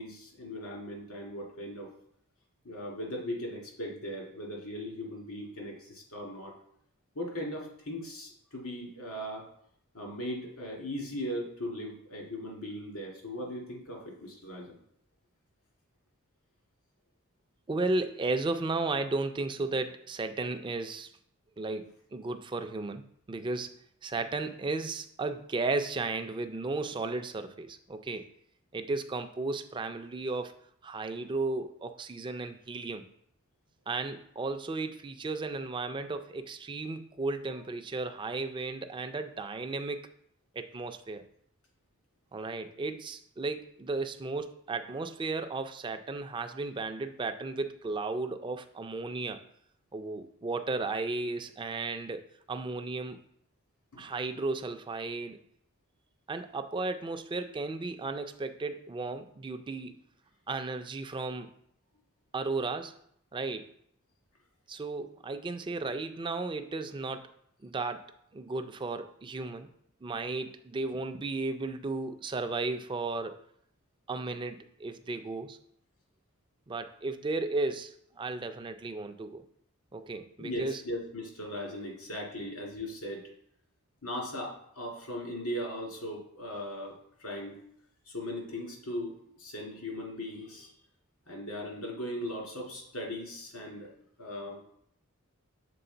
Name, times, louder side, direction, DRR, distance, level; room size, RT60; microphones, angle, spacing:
voice 1, 0.0-1.9 2.6-6.5 7.1-9.5 9.9-14.8 37.5-37.6 53.9-54.0 80.4-83.2 84.0-87.6 88.0-90.7 91.3-93.9 94.2-94.6, equal, 85° left, -2 dB, 2.0 m, -38 dB
voice 2, 17.7-21.1 21.6-23.0 23.3-28.3 28.7-30.5 30.8-33.0 33.9-40.1 40.5-41.2 42.3-49.4 49.9-53.2 54.0-55.4 56.3-60.0 60.5-61.5 62.3-63.0 63.3-63.7 64.7-67.3 67.6-69.7 70.0-73.4 74.1-75.6 76.7-79.4 79.9-80.8, right 3 dB, 20° right, 8 dB, 0.3 m, -34 dB
6.8 x 3.7 x 3.9 m, 0.69 s
head